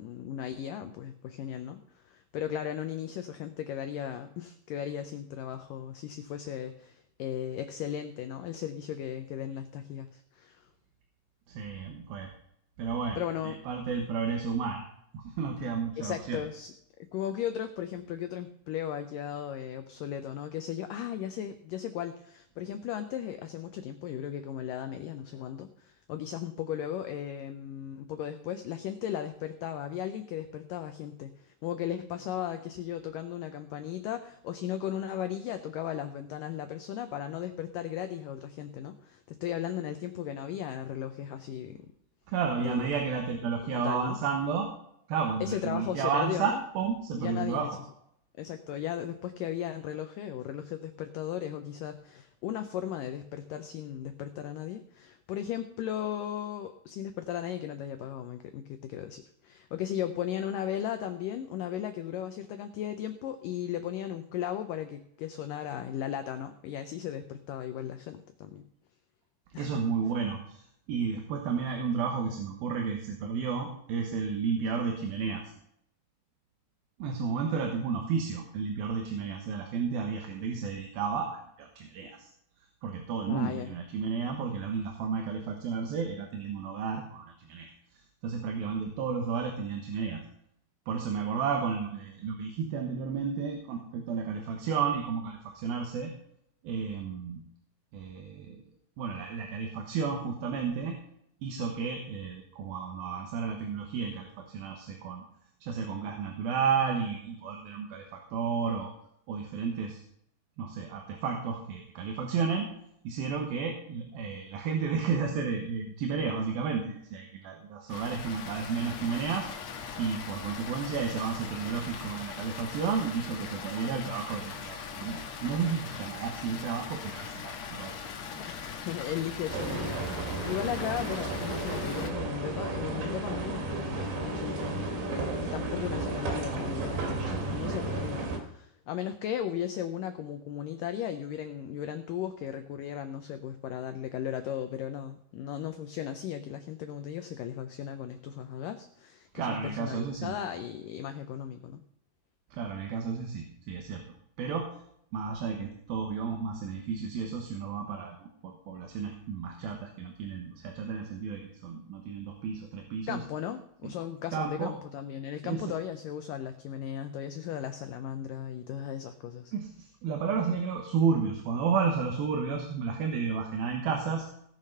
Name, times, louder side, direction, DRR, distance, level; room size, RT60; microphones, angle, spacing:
voice 1, 0.0-10.7 13.2-13.6 16.0-16.7 17.1-41.9 42.6-42.9 43.7-44.2 45.4-46.6 47.2-47.8 48.4-68.6 69.5-69.8 83.3-83.7 128.5-151.8 163.1-169.5, left 10 dB, 85° left, 9 dB, 1.9 m, -36 dB
voice 2, 11.5-12.3 12.8-14.8 15.1-16.4 42.3-44.7 45.1-47.7 69.6-75.5 77.0-82.3 82.8-90.2 90.9-96.1 96.6-97.4 97.9-98.6 99.0-101.0 101.4-105.2 105.6-108.9 109.3-110.0 110.6-112.7 113.0-119.7 120.0-127.9 149.3-150.3 152.5-154.0 154.4-154.7 155.1-163.2 163.8-163.9 164.3-164.7 165.4-165.6 169.5-174.2, right 6 dB, 70° right, 3 dB, 3.0 m, -32 dB
Water, 117.9-132.1, left 6 dB, 65° left, 1.8 m, -40 dB
sound 1, 129.5-138.4, right 3 dB, 90° right, 4.5 m, -33 dB
17.5 x 7.3 x 5.5 m, 0.72 s
omnidirectional pair, 4.8 m